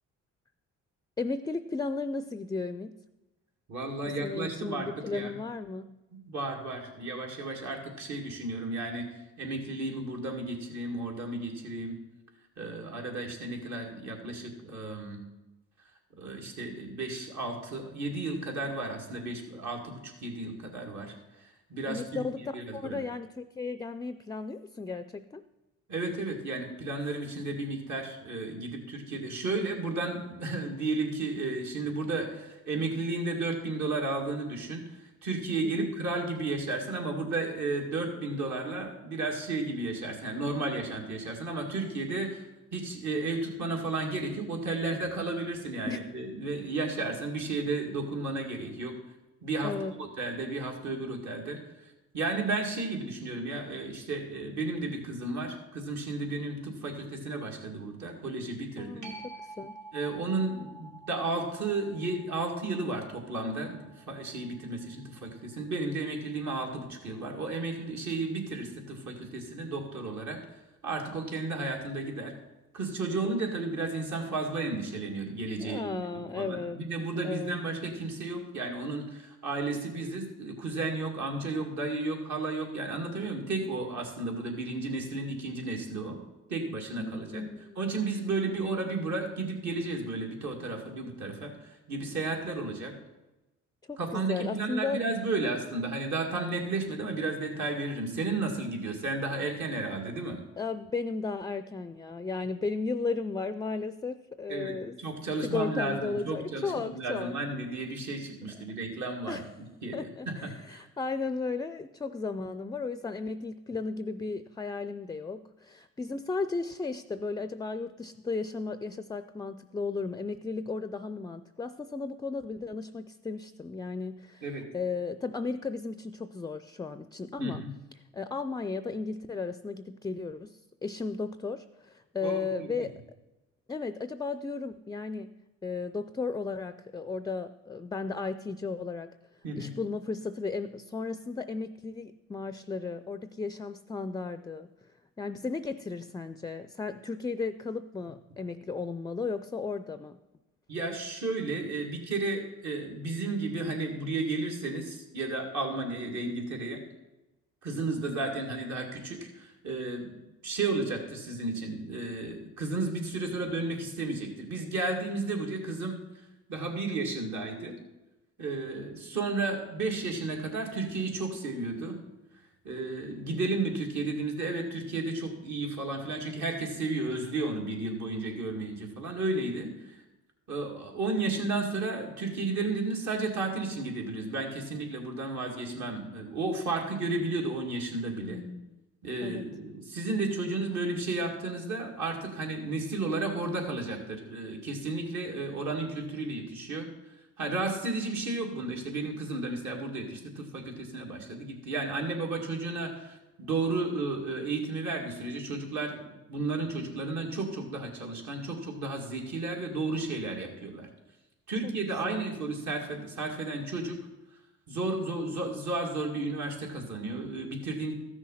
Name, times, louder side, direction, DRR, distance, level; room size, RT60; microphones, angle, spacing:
voice 1, 1.2-3.0 4.0-5.9 21.9-25.4 35.6-35.9 45.9-46.0 49.6-49.9 58.8-59.8 75.6-76.8 77.2-77.6 86.9-87.8 93.9-95.0 100.6-105.0 105.4-107.4 109.3-109.5 109.9-124.5 124.7-127.7 128.1-133.0 133.7-135.3 135.6-139.1 139.6-144.7 145.2-150.2 188.2-188.8 189.2-189.4 211.6-212.3, left 4 dB, 15° left, 12 dB, 0.3 m, -35 dB
voice 2, 3.7-5.4 6.2-12.0 12.6-15.2 16.2-23.0 25.9-42.5 42.7-48.9 49.4-51.6 52.1-59.1 59.9-70.4 70.8-72.3 72.7-76.0 76.3-86.2 86.5-87.4 87.8-92.9 94.0-100.4 104.5-110.8 124.4-124.6 127.4-127.7 132.2-132.7 139.4-139.7 150.7-156.8 157.6-160.2 160.4-166.0 166.5-167.7 168.4-172.0 172.6-180.0 180.5-188.4 189.0-196.9 197.4-210.9 211.5-214.0 214.7-217.9, right 3 dB, 70° right, 1 dB, 2.5 m, -33 dB
sound 1, 59.0-66.2 71.7-71.8, right 3 dB, 85° right, 1.7 m, -50 dB
14.0 x 6.4 x 5.7 m, 1.0 s
cardioid pair, 90°, 30 cm